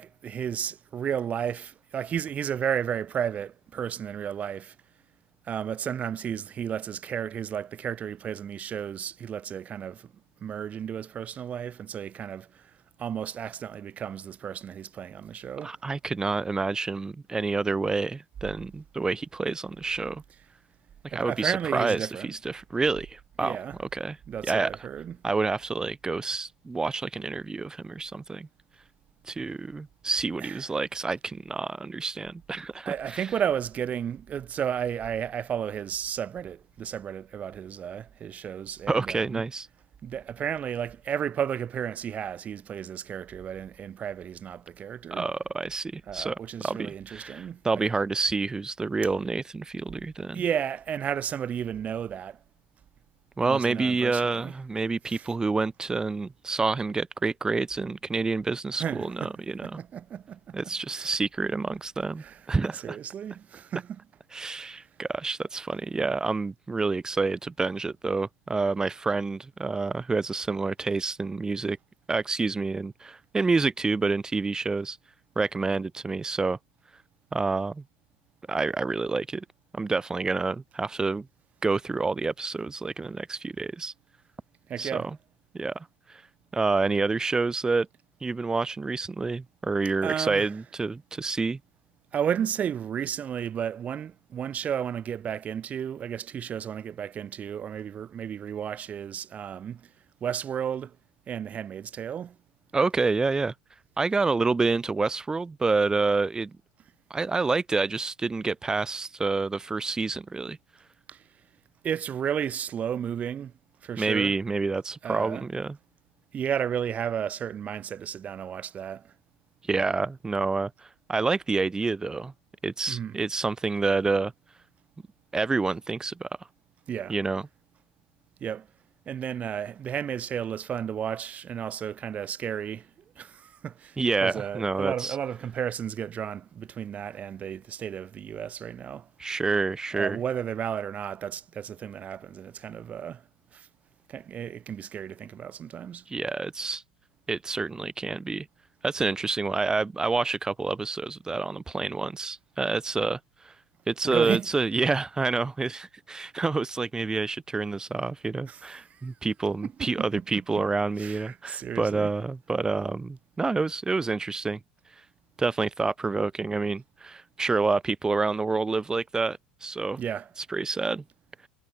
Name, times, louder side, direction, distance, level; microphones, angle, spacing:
voice 1, 0.0-4.7 5.4-10.1 10.4-12.7 13.0-15.7 21.1-22.3 23.4-23.8 24.3-25.2 30.4-30.6 32.8-39.4 40.0-45.3 46.1-47.8 50.3-52.4 53.4-54.5 55.1-55.3 58.8-59.3 59.6-60.6 60.9-61.1 62.2-62.4 62.7-64.0 64.6-64.7 84.7-85.1 90.0-90.5 92.1-99.9 100.2-101.0 101.3-102.4 111.1-111.2 111.8-113.5 113.8-114.3 115.0-115.4 116.3-119.1 122.9-123.1 126.9-127.2 128.4-128.7 129.1-132.9 133.2-139.1 139.9-143.2 143.5-143.7 144.1-146.0 154.0-154.5 158.5-158.6 158.9-159.0 159.8-160.2 161.0-162.1 170.0-170.3, right 8 dB, 35° right, 1.5 m, -33 dB
voice 2, 15.6-20.2 21.0-24.2 24.4-24.7 25.2-28.5 29.3-33.3 38.9-39.7 45.1-50.4 53.4-59.8 60.5-63.0 64.3-71.8 72.1-75.0 75.4-76.6 77.3-77.8 78.5-79.5 79.7-81.3 81.6-83.9 84.8-85.1 85.5-86.2 86.5-87.9 88.2-91.6 102.7-103.5 104.0-106.6 107.1-110.6 114.0-115.8 119.7-122.3 122.6-124.3 125.3-126.3 127.1-127.4 134.0-135.2 139.2-140.2 146.1-146.8 147.3-148.5 148.8-153.2 153.4-153.5 153.9-164.6 165.4-170.0 170.5-171.0, right 3 dB, 15° right, 3.6 m, -28 dB
hypercardioid pair, 95°, 5 cm